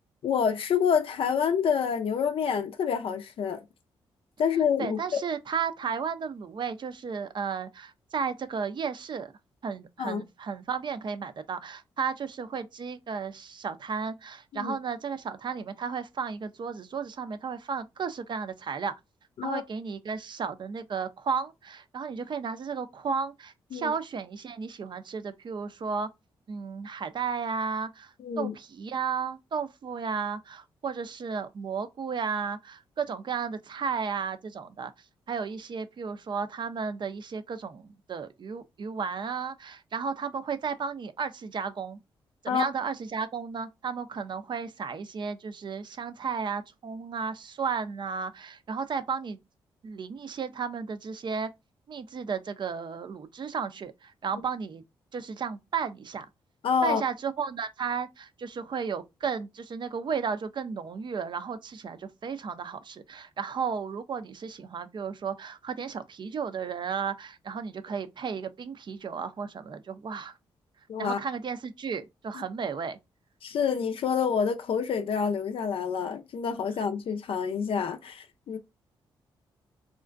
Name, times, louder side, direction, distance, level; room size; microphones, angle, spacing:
voice 1, 0.2-3.6 4.4-5.2 10.0-10.2 14.5-14.7 19.4-19.6 23.7-23.9 28.2-28.5 42.5-42.7 56.6-57.0 70.9-71.2 73.4-78.6, left 7 dB, 65° left, 0.4 m, -27 dB
voice 2, 4.8-9.3 9.6-18.9 19.4-26.1 26.5-34.9 35.3-42.0 42.4-49.4 49.8-51.5 51.9-54.8 55.1-56.3 56.8-70.3 71.0-73.0, right 6 dB, 50° right, 0.4 m, -33 dB
2.4 x 2.1 x 2.4 m
supercardioid pair, 50°, 10 cm